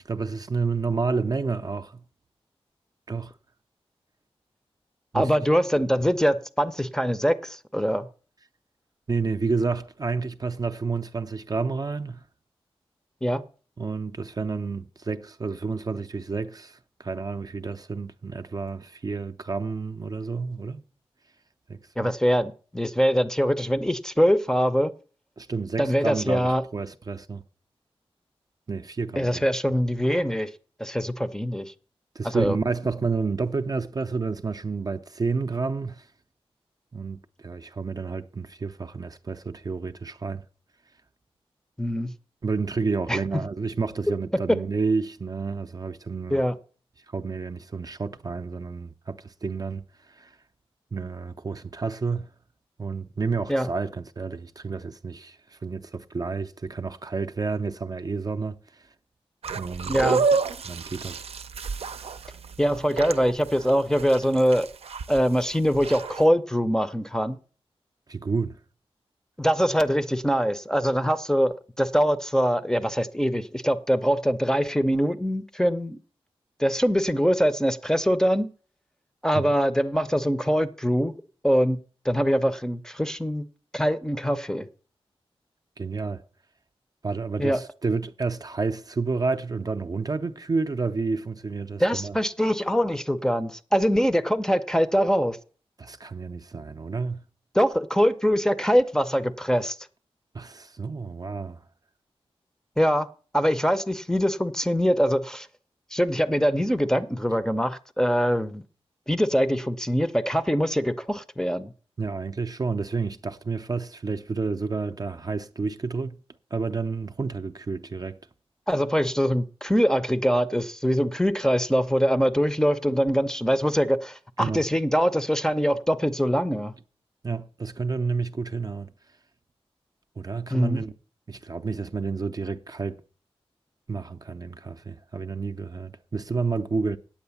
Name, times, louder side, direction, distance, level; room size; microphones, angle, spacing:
voice 1, 0.0-2.0 3.1-3.3 5.1-5.3 5.8-5.9 9.1-12.2 13.8-20.8 21.7-22.1 25.4-27.4 28.7-29.4 32.2-36.1 36.9-40.4 42.4-46.4 47.1-50.4 50.9-52.3 52.8-58.9 59.5-60.0 60.6-61.2 68.1-68.6 79.3-79.5 85.8-86.2 87.0-92.2 95.8-97.2 100.3-101.6 112.0-116.2 116.5-118.2 124.4-124.6 127.2-128.9 130.2-130.9 131.3-133.0 133.9-137.0, right 4 dB, 40° right, 0.5 m, -30 dB
voice 2, 5.1-8.1 13.2-13.4 22.0-24.9 25.8-26.6 29.2-30.5 30.8-31.6 32.2-32.6 41.8-42.1 43.1-43.2 46.3-46.6 53.5-53.7 59.9-60.3 62.6-64.7 65.1-67.4 69.4-76.0 76.6-78.5 79.2-81.1 81.4-81.8 82.0-83.4 83.7-84.7 87.4-87.6 91.8-95.4 97.5-99.8 102.8-103.1 103.3-105.5 105.9-108.6 109.1-111.7 118.7-126.7 130.5-130.8, equal, 5° left, 0.6 m, -23 dB
sound 1, 59.4-66.2, right 5 dB, 80° right, 0.6 m, -29 dB
8.9 x 8.7 x 7.0 m
wide cardioid pair, 135°, 10 cm